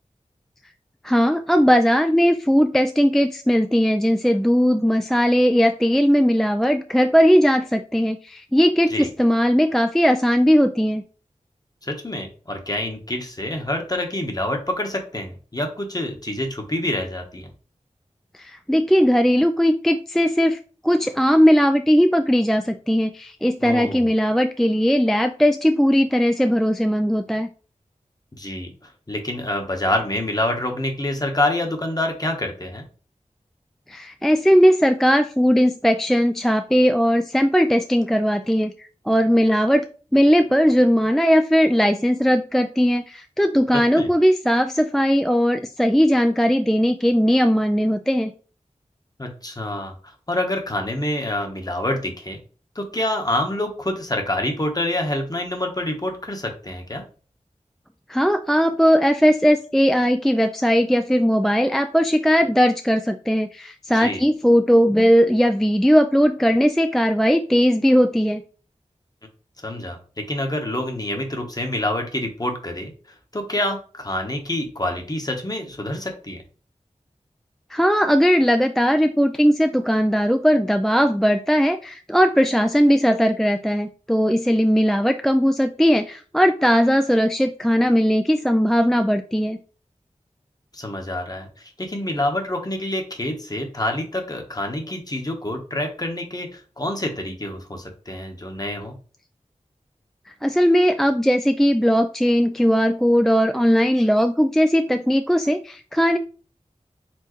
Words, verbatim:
हाँ, अब बाज़ार में फूड टेस्टिंग किट्स मिलती हैं जिनसे दूध, मसाले या तेल में मिलावट घर पर ही जांच सकते हैं। ये किट्स जी, इस्तेमाल में काफ़ी आसान भी होती हैं। सच में? और क्या इन किट से हर तरह की मिलावट पकड़ सकते हैं या कुछ चीजें छुपी भी रह जाती हैं? देखिए, घरेलू कोई किट से सिर्फ कुछ आम मिलावटें ही पकड़ी जा सकती हैं। इस तरह की ओह, मिलावट के लिए लैब टेस्ट ही पूरी तरह से भरोसेमंद होता है। जी। लेकिन अ, बाजार में मिलावट रोकने के लिए सरकार या दुकानदार क्या करते हैं? ऐसे में सरकार फूड इंस्पेक्शन, छापे और सैंपल टेस्टिंग करवाती है और मिलावट मिलने पर जुर्माना या फिर लाइसेंस रद्द करती हैं। तो सच दुकानों में? को भी साफ सफाई और सही जानकारी देने के नियम मानने होते हैं। अच्छा। और अगर खाने में अ, मिलावट दिखे, तो क्या आम लोग खुद सरकारी पोर्टल या हेल्पलाइन नंबर पर रिपोर्ट कर सकते हैं क्या? हाँ, आप एफ एस एस ए आई की वेबसाइट या फिर मोबाइल ऐप पर शिकायत दर्ज कर सकते हैं। साथ जी। ही फोटो, बिल या वीडियो अपलोड करने से कार्रवाई तेज भी होती है। हुँ, समझा। लेकिन अगर लोग नियमित रूप से मिलावट की रिपोर्ट करें, तो क्या खाने की क्वालिटी सच में सुधर सकती है? हाँ, अगर लगातार रिपोर्टिंग से दुकानदारों पर दबाव बढ़ता है तो और प्रशासन भी सतर्क रहता है, तो इससे लि- मिलावट कम हो सकती है और ताज़ा सुरक्षित खाना मिलने की संभावना बढ़ती है। समझ आ रहा है। लेकिन मिलावट रोकने के लिए खेत से थाली तक खाने की चीज़ों को ट्रैक करने के कौन से तरीके हो हो सकते हैं जो नए हों? असल में अब जैसे कि ब्लॉकचेन, क्यू आर कोड और ऑनलाइन लॉग बुक जैसी तकनीकों से खाने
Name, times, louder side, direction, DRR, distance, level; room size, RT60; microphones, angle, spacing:
voice 1, 1.0-11.0 18.3-20.6 20.8-27.5 33.9-39.9 40.1-48.3 58.1-68.4 77.7-89.6 100.4-106.2, equal, 5° left, 7 dB, 0.3 m, -18 dB
voice 2, 11.8-17.5 23.6-24.1 28.3-28.7 29.1-32.8 43.9-44.1 49.2-52.4 52.7-57.0 63.9-64.2 69.6-70.0 70.3-72.9 73.3-76.4 90.7-99.0, left 1 dB, 30° left, 3 dB, 1.1 m, -27 dB
4.5 x 3.7 x 3.1 m, 0.38 s
wide cardioid pair, 50°, 13 cm